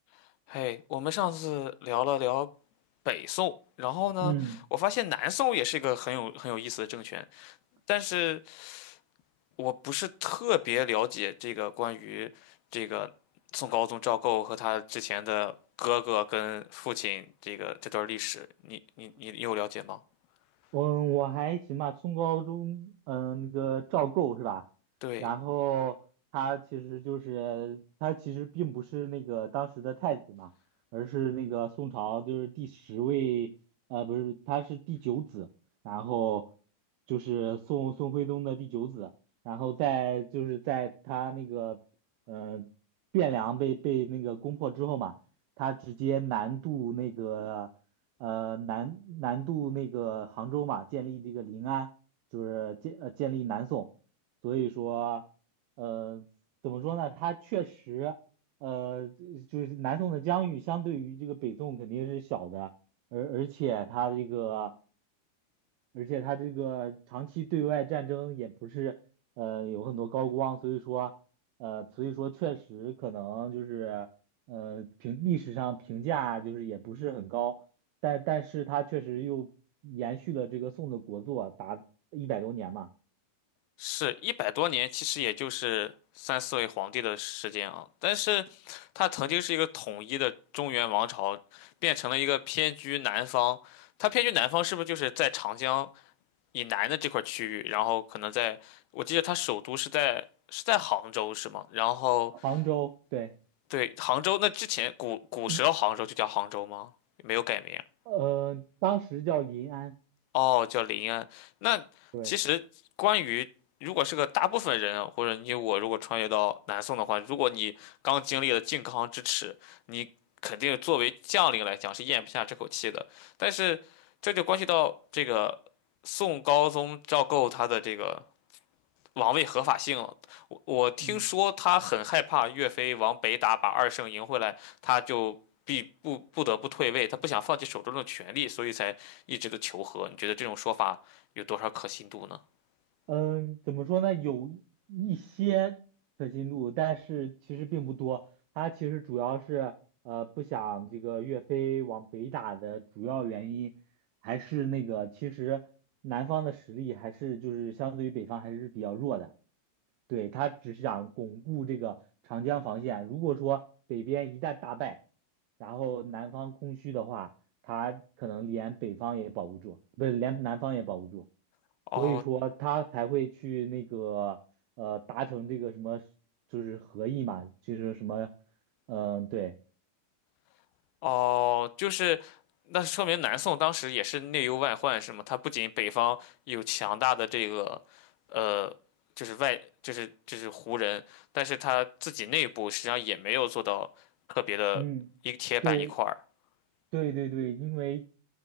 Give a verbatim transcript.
嘿，我们上次聊了聊北宋，然后呢，嗯，我发现南宋也是一个很有很有意思的政权，但是我不是特别了解这个关于这个宋高宗赵构和他之前的哥哥跟父亲这个这段历史，你你你你有了解吗？我我还行吧，宋高宗，嗯、那个赵构是吧？对，然后他其实就是他其实并不是那个当时的太子嘛，而是那个宋朝就是第十位，呃，不是，他是第九子，然后就是宋宋徽宗的第九子，然后在就是在他那个呃汴梁被被那个攻破之后嘛，他直接南渡那个。呃南南渡那个杭州嘛，建立这个临安，就是建呃建立南宋，所以说呃怎么说呢？它确实呃就是南宋的疆域相对于这个北宋肯定是小的，而而且它这个而且它这个长期对外战争也不是呃有很多高光，所以说呃所以说确实可能就是呃评历史上评价就是也不是很高。但但是它确实又延续了这个宋的国祚达一百多年嘛。是一百多年，其实也就是三四位皇帝的时间啊。但是，它曾经是一个统一的中原王朝，变成了一个偏居南方。它偏居南方，是不是就是在长江以南的这块区域？然后可能在，我记得它首都是在是在杭州，是吗？然后杭州，对。对杭州，那之前古古时候杭州就叫杭州吗？没有改名。呃，当时叫临安。哦，叫临安。那其对。实关于如果是个大部分人啊或者你我如果穿越到南宋的话，如果你刚经历了靖康之耻，你肯定作为将领来讲是咽不下这口气的。但是这就关系到这个宋高宗赵构他的这个王位合法性了。我我听嗯。说他很害怕岳飞往北打，把二圣赢回来，他就必不不得不退位，他不想放弃手中的权力，所以才一直的求和。你觉得这种说法有多少可信度呢？嗯，怎么说呢？有一些可信度，但是其实并不多。它其实主要是呃不想这个岳飞往北打的主要原因，还是那个其实南方的实力还是就是相对于北方还是比较弱的。对，他只是想巩固这个长江防线。如果说北边一旦大败，然后南方空虚的话，他可能连北方也保不住，不是连南方也保不住。所以哦，说他才会去那个呃达成这个什么就是合议嘛，就是什么嗯、呃对。哦，就是，那说明南宋当时也是内忧外患，是吗？它不仅北方有强大的这个，呃，就是外，就是就是胡人，但是他自己内部实际上也没有做到特别的嗯，一铁板一对块儿。对对对，因为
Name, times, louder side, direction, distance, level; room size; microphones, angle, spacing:
voice 1, 0.5-2.5 3.1-3.5 3.8-7.5 7.9-9.0 9.6-12.3 12.7-13.1 13.5-20.0 25.0-25.3 83.8-95.9 96.5-100.3 100.5-102.3 103.7-106.9 107.2-107.8 110.3-111.8 112.2-112.6 113.0-113.5 113.8-120.1 120.4-123.8 124.2-125.6 126.0-128.2 129.2-135.4 135.7-141.0 141.4-142.4 171.9-172.2 181.0-182.4 182.7-187.8 188.3-188.7 189.2-189.6 189.8-193.9 194.3-194.8 195.2-196.1, left 16 dB, 85° left, 2.2 m, -30 dB
voice 2, 4.2-4.6 20.7-24.6 25.2-26.0 26.3-30.5 30.9-33.5 33.9-35.5 35.9-36.5 37.1-39.1 39.5-41.8 42.3-42.7 43.1-45.1 45.6-47.7 48.2-51.9 52.3-53.9 54.4-55.2 55.8-56.3 56.6-58.2 58.6-62.7 63.1-64.7 66.0-69.0 69.4-71.1 71.6-74.1 74.5-77.6 78.0-79.5 79.8-81.8 82.1-82.9 102.4-103.3 105.4-105.6 108.1-109.9 112.1-112.3 131.0-131.2 143.1-144.6 144.9-145.8 146.2-148.2 148.6-149.8 150.1-153.7 154.2-155.7 156.0-159.3 160.1-162.0 162.2-165.0 165.6-167.3 167.6-171.2 172.0-174.4 174.8-176.0 176.5-178.3 178.9-179.5 194.8-195.0 195.6-195.9 196.9-198.1, right 11 dB, 80° right, 2.3 m, -32 dB
16.5 x 5.6 x 2.5 m
omnidirectional pair, 4.6 m